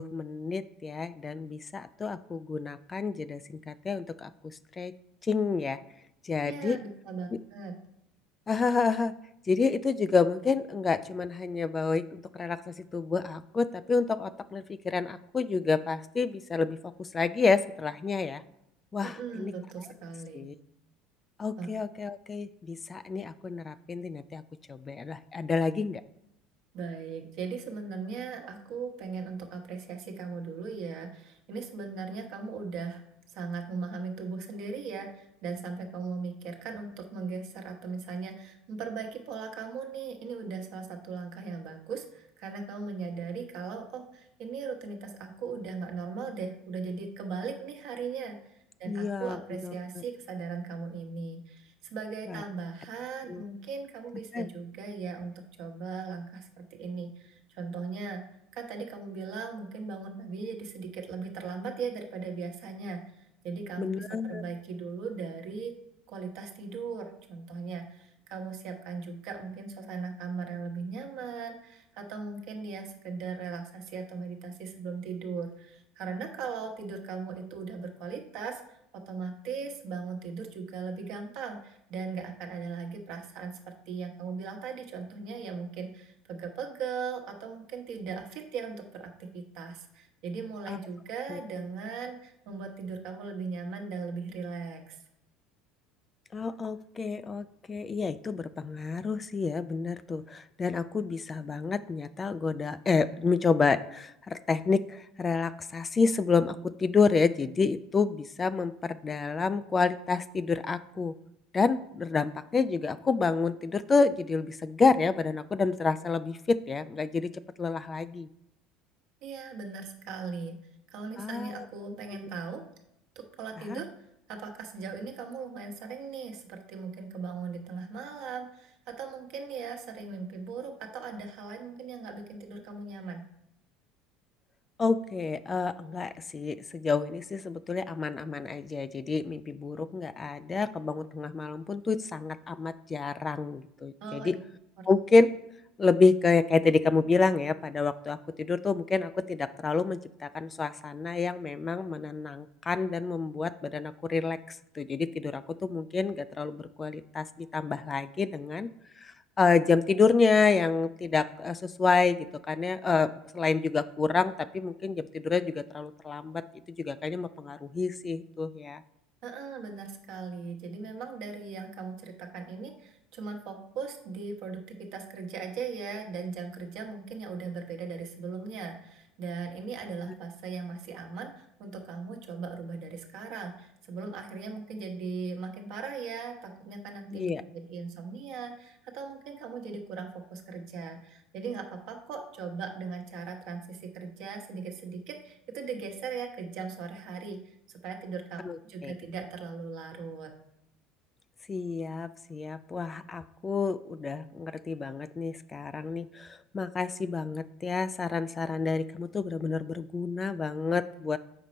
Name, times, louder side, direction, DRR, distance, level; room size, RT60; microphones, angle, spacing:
voice 1, 0.0-4.3 4.8-4.9 5.3-5.8 6.2-6.8 8.5-9.1 9.5-18.4 18.9-19.5 20.3-20.5 21.4-24.4 24.7-26.0 48.9-49.4 49.6-49.7 52.3-52.4 53.3-53.4 54.3-54.5 63.8-64.4 90.7-90.8 91.3-91.4 96.3-111.1 111.5-117.3 117.6-118.3 121.2-121.6 123.7-123.8 134.8-144.3 144.9-145.3 145.8-158.7 159.0-166.4 166.8-168.8 187.1-187.4 198.4-198.6 198.8-198.9 201.5-211.2, left 4 dB, 30° left, 14 dB, 0.3 m, -28 dB
voice 2, 6.4-7.7 19.0-20.4 21.6-21.7 26.7-33.0 33.3-58.2 58.5-65.7 66.1-78.8 79.1-95.0 119.2-120.6 120.9-122.6 123.1-123.9 124.3-133.2 144.0-144.4 144.8-144.9 169.2-198.4 198.7-200.3, right 5 dB, 60° right, 2 dB, 1.1 m, -38 dB
6.8 x 5.0 x 4.2 m, 0.81 s
hypercardioid pair, 70°, 0 cm